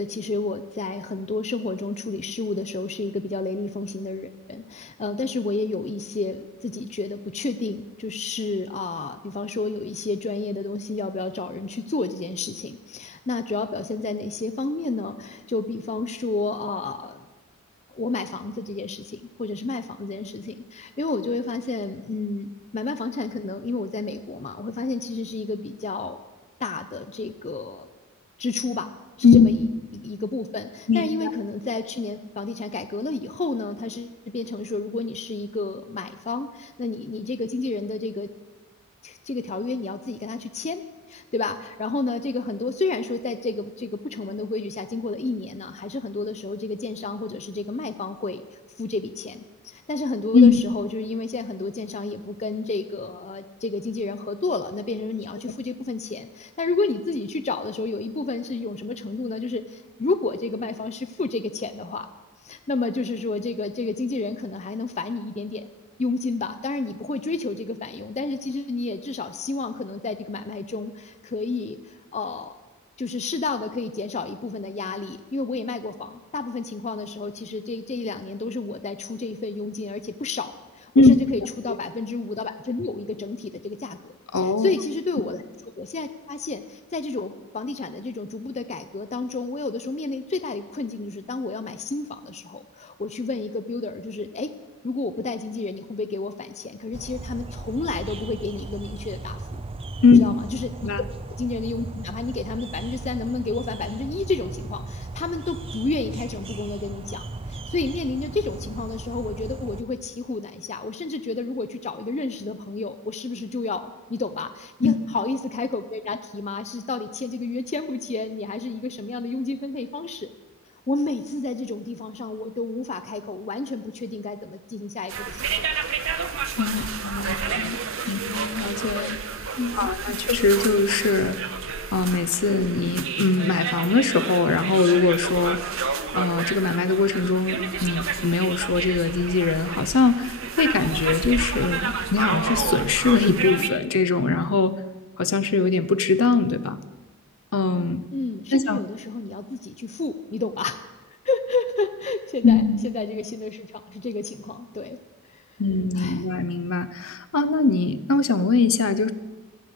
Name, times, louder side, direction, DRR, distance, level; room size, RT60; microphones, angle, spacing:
voice 1, 0.0-17.3 17.9-26.2 26.6-27.9 28.4-28.9 29.3-38.3 39.0-40.8 41.1-48.4 48.8-62.1 62.4-65.7 66.0-72.5 73.0-85.4 85.8-94.5 94.8-99.6 100.2-100.9 101.4-120.3 120.9-125.7 126.7-127.6 128.0-128.1 128.9-129.2 129.6-129.9 148.1-150.8 151.1-155.0 155.3-155.4 155.9-156.2, left 3 dB, 30° left, 10 dB, 0.5 m, -30 dB
voice 2, 30.9-31.3 50.3-50.6 80.9-81.2 84.3-84.7 100.0-100.3 100.8-101.0 114.8-114.9 126.6-127.8 128.1-129.2 129.8-131.4 131.9-135.6 136.1-144.7 145.2-146.8 147.5-148.0 148.5-148.8 152.4-152.9 155.6-159.1, left 4 dB, 70° left, 14 dB, 0.7 m, -21 dB
sound 1, 96.9-109.8, right 2 dB, 25° right, 0.5 m, -36 dB
sound 2, 125.1-143.7, right 6 dB, 60° right, 0.8 m, -30 dB
14.0 x 8.1 x 7.8 m, 1.2 s
head